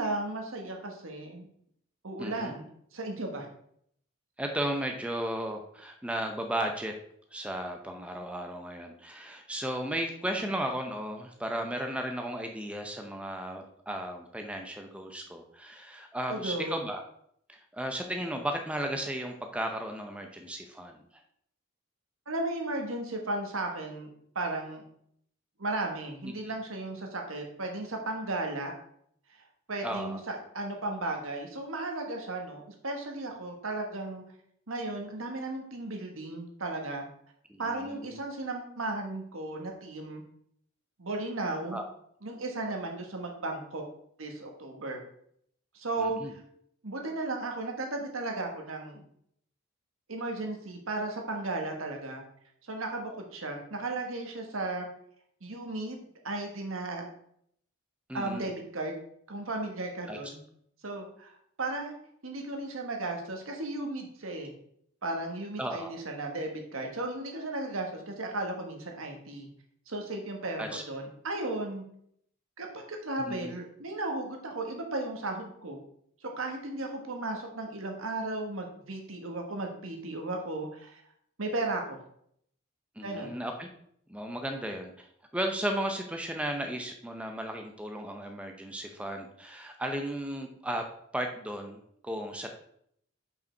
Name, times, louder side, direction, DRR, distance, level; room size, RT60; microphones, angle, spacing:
voice 1, 0.0-1.5 2.0-2.6 2.9-3.5 16.3-16.8 22.3-24.8 25.6-28.7 29.7-34.2 34.7-37.1 37.6-40.2 41.0-41.8 42.2-43.8 44.2-45.0 45.7-46.4 46.8-49.0 50.1-52.2 52.7-54.9 55.4-57.0 58.1-59.0 59.3-60.4 60.8-61.9 62.2-64.5 65.0-69.5 69.9-71.8 72.6-75.8 76.2-81.0 81.4-82.0 83.0-83.3, right 2 dB, 80° right, 3 dB, 1.4 m, -35 dB
voice 2, 2.2-2.5 4.4-6.9 7.3-17.0 17.5-21.0 26.2-26.5 29.8-30.2 37.5-38.2 41.7-41.8 46.0-46.4 58.1-58.5 60.1-60.2 65.6-66.0 70.6-70.8 73.2-73.5 83.0-83.7 84.1-85.1 85.3-90.8 91.1-92.5, right 1 dB, 5° right, 3 dB, 0.6 m, -35 dB
5.7 x 5.0 x 4.5 m, 0.67 s
head